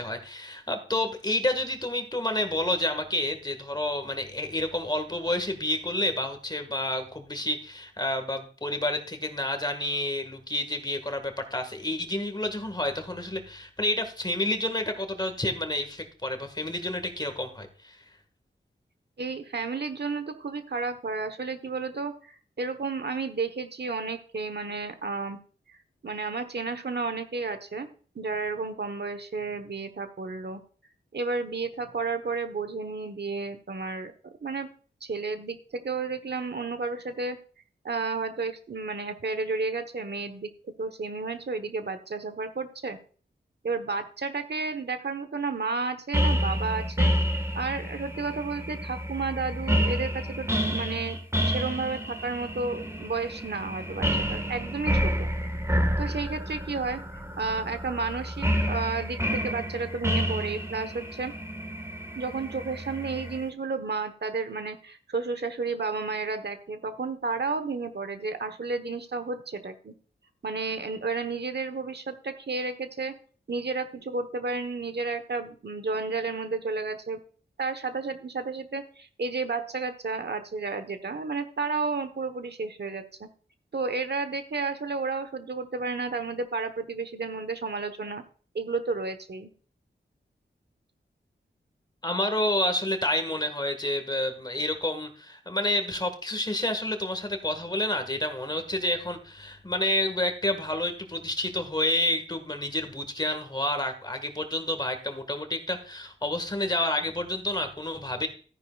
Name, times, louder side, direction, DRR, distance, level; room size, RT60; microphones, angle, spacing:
voice 1, 0.0-18.0 92.0-108.3, left 1 dB, 20° left, 7 dB, 1.7 m, -29 dB
voice 2, 19.2-25.4 25.7-25.8 26.0-27.9 28.1-30.6 31.1-34.7 35.0-37.4 37.8-40.5 40.8-43.0 43.6-51.2 51.4-55.3 56.0-61.3 62.1-69.9 70.4-73.1 73.5-77.2 77.6-83.3 83.7-88.2 88.5-89.5, right 4 dB, 60° right, 9 dB, 1.1 m, -32 dB
sound 1, 46.1-63.4, equal, 15° right, 1.6 m, -29 dB
13.5 x 9.7 x 2.4 m, 0.41 s
cardioid pair, 50°, 20 cm